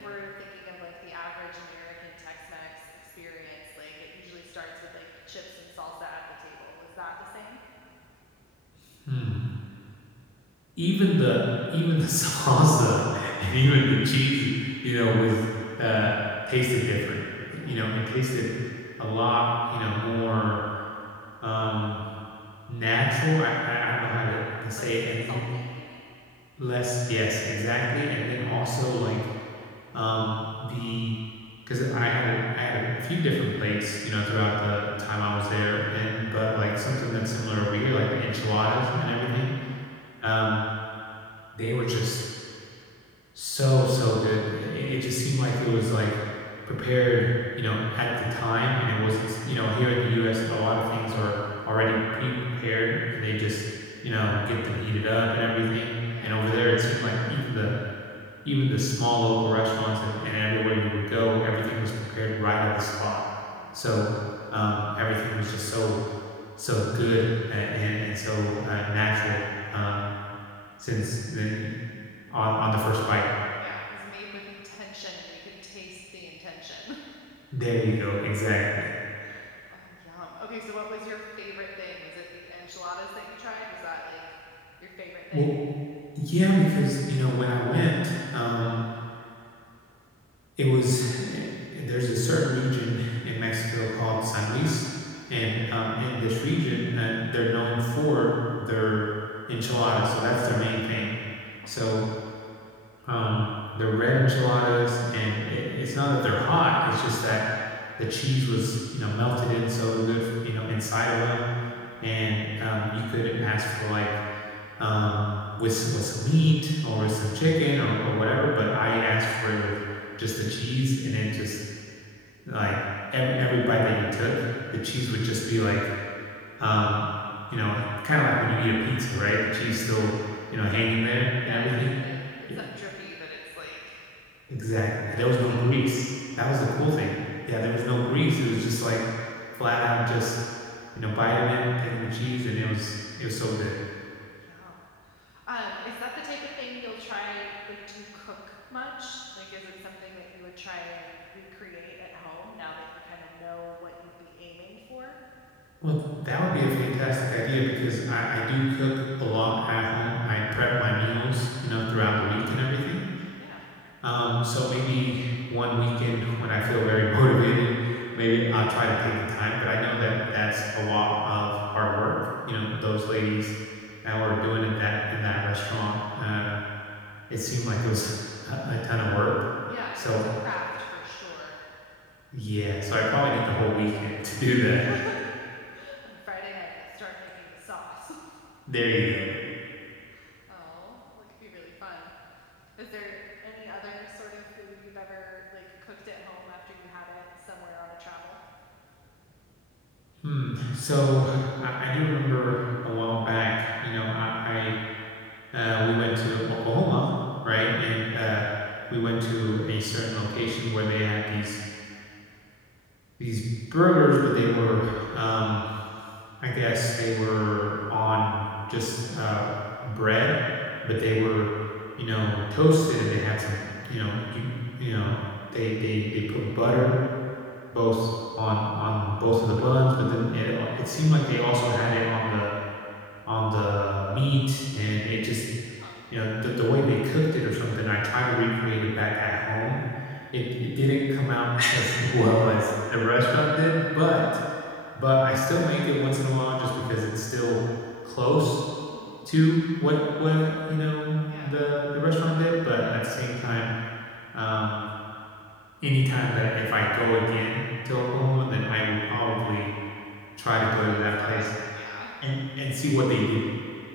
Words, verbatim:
We're thinking of like the average American Tex-Mex experience, like it usually starts with like chips and salsa at the table. Was that the same? Hmm. Even the even the salsa and even the cheese, you know, was uh, tasted different. You know, it tasted a lot, you know, more um, natural. I, I, I don't know how to, to say it. And less, yes, exactly. And then also like um, the because I had a, I had a few different plates, you know, throughout the time I was there, and but like something that's similar over here, like the enchiladas and everything. Um, they were just so, so good. It, it just seemed like it was like prepared, you know, at the time, and it wasn't, you know, here in the U S, a lot of things are already pre-prepared, and they just, you know, get them heated up and everything. And over there, it seemed like even the, even the small local restaurants and, and everywhere you would go, everything was prepared right at the spot. So um, everything was just so, so good and, and, and so uh, natural. Um, since the, on, on the first bite. Yeah, it was made with intention. You could taste the intention. There you go, exactly. Oh, yum. Okay, so what was your favorite thing? Was it the enchiladas that you tried? Was that like your favorite thing? Well, yeah, because, you know, when I went, um, it was, there's a certain region in Mexico called San Luis, and um, in this region, uh, they're known for their enchiladas, so that's their main thing. So um, the red enchiladas, and it, it's not that they're hot, it's just that the cheese was, you know, melted in so good, you know, inside of them, and um, you couldn't ask for like um, with, with some meat or with some chicken or, or whatever, but I asked for just the cheese, and then just like every, every bite that you took, the cheese would just be like um, you know, kind of like when you eat a pizza, right? The cheese still, you know, hanging there and everything. It's not drippy, but it's like... Exactly. There was no grease. That was the cool thing. Yeah, there was no grease. It was just like flat out just, you know, bite it in, taking the cheese, and it was, it was so good. Yeah. Um, is that the type of thing you'll try, like, do you cook much? Like, is it something that you would try and recreate at home now that you kind of know what you'd be aiming for? Well, that would be a fantastic idea, because I, I do cook a lot at home. I prep my meals, you know, throughout the week and everything. Yeah. Um, so maybe one weekend when I feel very motivated, maybe I'll try to take the time. But I know that that's a lot of hard work. You know, those ladies that were doing it that in that restaurant, uh, it seemed like it was a, a ton of work. Yeah, so it's a craft for sure. Yeah, so I probably need the whole weekend to do that. There you go. Oh, that could be really fun. Is there any other sort of food you've ever like cooked at home after you had it somewhere on a travel? Hmm. So I, I do remember a while back, you know, I, I uh, we went to Oklahoma, right, and uh, we went to a certain location where they had these these burgers, but they were, um, I guess they were on just uh, bread, but they were, you know, toasted, and they had some, you know, you, you know, they, they, they put butter both on on both of the buns, but then it, it seemed like they also had it on the on the meat, and it just, you know, the, the way they cooked it or something. I tried to recreate it back at home. It, it didn't come out as well as the restaurant did, but but I still make it once in a while just because it's still close to what what you know the, the restaurant did. But at the same time, um, anytime that if I go again to Oklahoma, then I will probably try to go to that place and, and see what they do.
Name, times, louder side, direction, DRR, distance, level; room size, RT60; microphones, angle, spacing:
voice 1, 0.0-7.6 17.5-18.0 24.8-24.9 25.2-26.1 39.6-39.8 53.2-53.6 56.1-56.5 63.5-63.8 69.7-70.0 71.0-71.1 73.6-77.1 79.2-84.4 84.8-85.5 95.4-95.5 101.4-101.7 111.7-112.0 131.4-134.1 135.0-135.7 136.5-136.7 144.1-155.2 161.6-161.8 163.4-163.6 167.8-168.3 179.7-181.6 184.7-185.3 185.7-188.4 190.1-192.1 192.8-198.4 235.8-236.0 242.3-242.8 248.9-249.3 251.3-251.5 252.8-253.0 260.5-262.2, left 3 dB, 65° left, 0 dB, 0.6 m, -40 dB
voice 2, 9.1-9.4 10.8-11.5 11.7-15.5 15.8-16.2 16.5-17.2 17.5-18.5 19.0-20.6 21.4-22.0 22.7-25.4 26.6-29.5 29.9-31.2 31.7-39.5 40.2-40.6 41.5-42.2 43.4-46.2 46.7-53.6 54.0-57.7 58.5-63.2 63.7-64.1 64.5-66.0 66.6-69.4 69.7-70.1 70.8-71.7 72.3-73.3 77.5-78.8 85.3-85.5 86.2-88.9 90.6-91.5 91.7-94.9 95.3-99.1 99.5-101.2 101.7-102.0 103.0-107.7 108.0-111.5 112.0-114.1 114.8-119.7 120.2-121.6 122.5-122.8 123.1-124.5 124.7-125.8 126.6-127.0 127.5-131.9 134.5-136.1 136.4-137.2 137.5-139.0 139.5-140.4 141.0-143.8 155.8-163.3 164.0-172.2 172.5-173.5 174.0-176.6 177.3-178.1 178.4-179.4 180.0-180.2 182.3-184.9 188.7-189.4 200.2-204.8 205.5-207.2 207.4-208.5 208.9-211.6 213.2-213.4 213.7-215.7 216.4-218.4 218.7-219.5 219.8-220.4 220.8-221.5 222.0-223.6 223.9-225.2 225.5-227.0 227.7-232.5 233.3-235.4 236.1-242.6 242.9-244.3 244.6-247.6 248.0-248.6 249.3-253.9 254.3-254.9 255.8-259.7 260.4-261.4 262.2-263.4, left 1 dB, 85° left, -3 dB, 1.6 m, -25 dB
11.5 x 5.4 x 4.2 m, 2.5 s
head